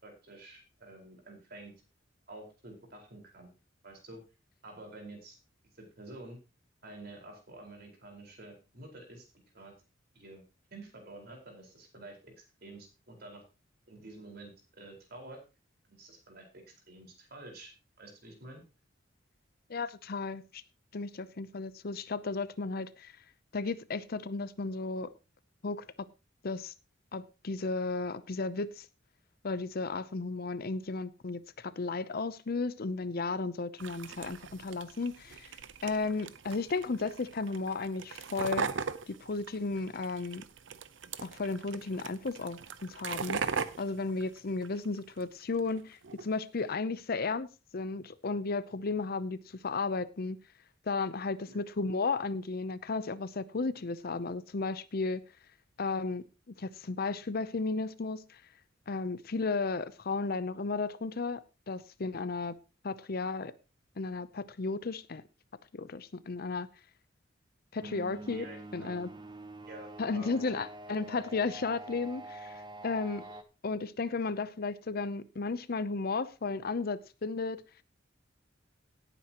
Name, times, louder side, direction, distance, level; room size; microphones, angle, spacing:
voice 1, 0.0-1.7 2.3-3.5 3.8-4.2 4.6-5.4 5.7-6.4 6.8-9.2 9.5-9.7 10.1-10.4 10.7-12.3 12.6-13.4 13.9-14.5 14.8-15.4 15.9-18.6 51.5-51.7 68.3-69.0 69.6-70.5 73.3-73.4, right 2 dB, 55° right, 4.7 m, -49 dB
voice 2, 19.7-20.6 20.9-23.1 23.5-25.1 25.6-26.1 26.4-26.7 27.1-28.9 29.4-35.5 35.8-38.7 39.1-40.4 41.2-43.4 43.8-47.5 47.7-50.4 50.9-55.2 55.8-58.4 58.9-62.5 62.8-63.5 64.0-65.2 65.7-66.7 67.7-68.5 68.7-69.1 70.0-73.2 73.6-77.6, left 3 dB, 55° left, 0.7 m, -34 dB
sound 1, 33.8-45.2 45.5-46.2, right 5 dB, 80° right, 0.8 m, -40 dB
sound 2, 67.8-73.4, right 1 dB, 25° right, 1.0 m, -46 dB
17.5 x 9.0 x 3.0 m
head